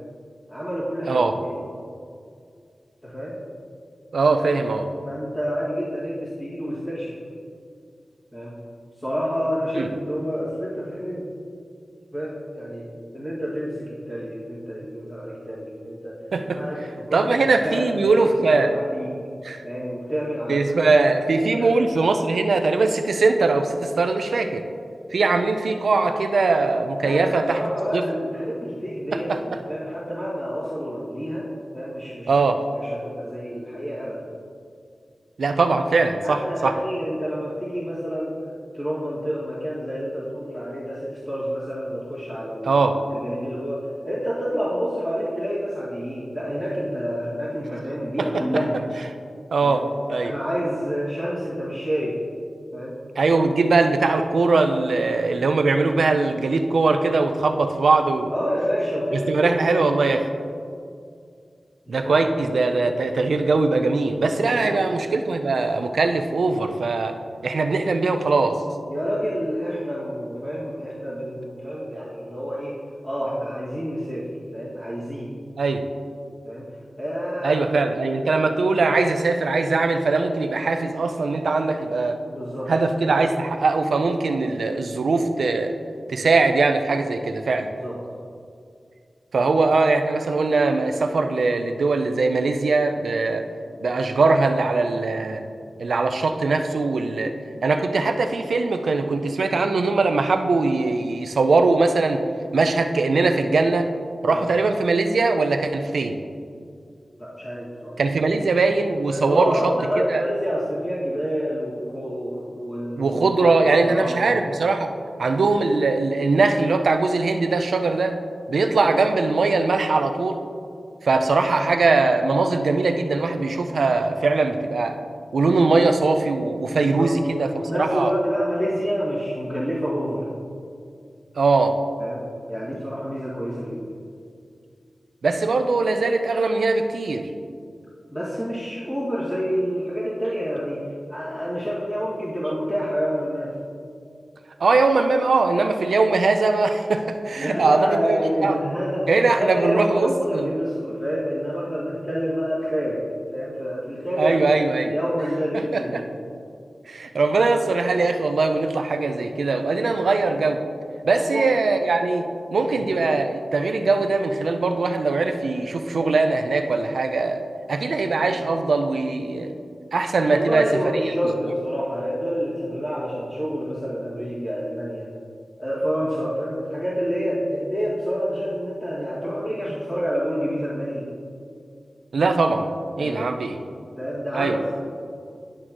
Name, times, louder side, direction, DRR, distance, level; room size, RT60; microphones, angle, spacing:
voice 1, 0.5-1.6 3.0-3.4 5.0-7.1 8.3-8.5 9.0-11.2 12.1-12.8 13.1-16.2 16.4-16.8 17.1-17.3 17.6-19.1 19.6-20.6 21.5-21.7 27.0-31.5 31.7-32.4 32.8-34.3 36.2-38.3 38.7-42.7 43.1-48.8 49.6-49.8 50.2-52.1 52.7-53.0 58.3-59.8 60.0-60.2 61.9-62.2 64.5-64.8 68.9-72.7 73.0-74.2 74.5-75.3 76.5-76.7 77.0-77.8 82.3-82.7 83.0-83.2 87.7-87.9 104.3-104.5 107.2-108.0 109.1-114.4 126.6-127.1 127.5-130.2 132.0-132.2 132.5-133.8 138.1-140.8 141.1-143.5 147.3-149.1 149.4-153.0 153.3-154.4 154.9-156.0 161.1-161.4 162.6-162.8 170.2-175.1 175.6-181.0 183.0-183.3 184.0-184.6, equal, 20° left, -12 dB, 2.0 m, -28 dB
voice 2, 4.1-4.9 9.8-9.9 16.3-16.6 17.1-18.7 19.4-19.6 20.5-24.6 25.1-27.6 27.9-28.0 29.1-29.4 32.3-32.6 35.4-36.7 42.7-42.9 48.2-48.4 49.5-49.8 50.1-50.3 53.2-58.3 59.3-60.3 61.9-67.1 67.4-68.6 75.6-75.8 77.4-82.2 82.7-85.7 86.1-87.7 89.3-93.4 93.8-95.4 95.8-97.3 97.6-102.2 102.5-103.9 104.2-106.2 108.0-109.6 110.1-110.2 113.0-114.9 115.2-118.1 118.5-120.4 121.0-125.0 125.3-127.5 127.8-128.1 131.4-131.8 135.2-137.3 144.6-148.6 149.1-150.5 154.2-154.9 155.5-156.0 156.9-160.6 161.0-167.4 167.7-169.5 169.9-170.6 171.0-171.1 182.1-182.7 183.0-183.6 184.3-184.6, right 3 dB, 90° right, 6 dB, 0.5 m, -21 dB
10.5 x 6.5 x 3.0 m, 2.3 s
wide cardioid pair, 90°, 0 cm